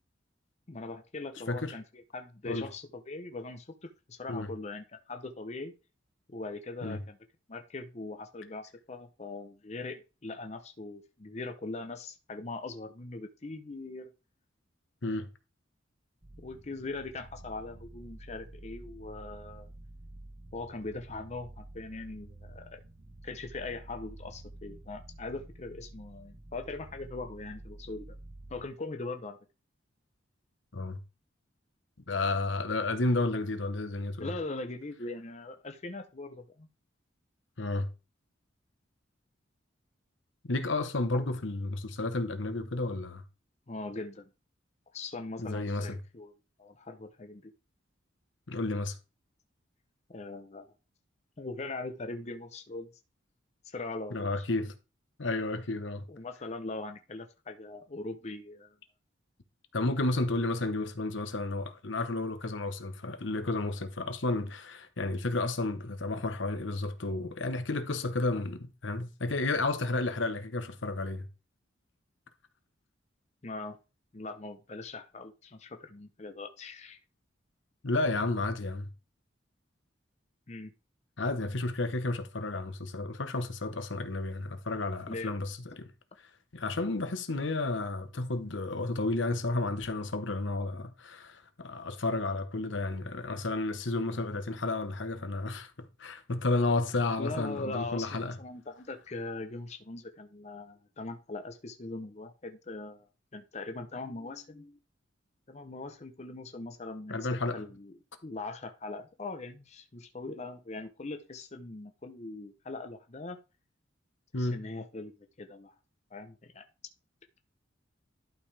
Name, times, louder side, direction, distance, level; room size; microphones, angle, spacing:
voice 1, 0.7-5.7 6.3-7.2 7.5-14.1 16.4-19.7 20.5-22.8 23.2-28.1 28.5-29.4 34.2-36.7 41.1-41.3 43.7-44.3 44.9-46.3 46.6-47.5 50.1-50.7 51.4-52.9 53.6-54.5 56.1-58.8 73.4-73.8 74.1-77.0 80.5-80.7 85.1-85.3 97.2-103.1 103.3-104.8 105.5-107.9 108.2-113.4 114.4-115.7 116.1-116.6, left 3 dB, 35° left, 0.7 m, -41 dB
sound 1, 16.2-28.7, right 1 dB, 35° right, 1.3 m, -49 dB
voice 2, 32.1-34.3 37.6-37.9 40.4-43.2 45.4-46.0 48.5-49.0 54.1-54.7 55.2-56.0 59.7-71.3 77.8-78.9 81.2-85.9 86.5-98.4 107.1-107.6 114.3-114.6, left 2 dB, 80° left, 1.1 m, -32 dB
11.5 x 5.4 x 3.3 m
head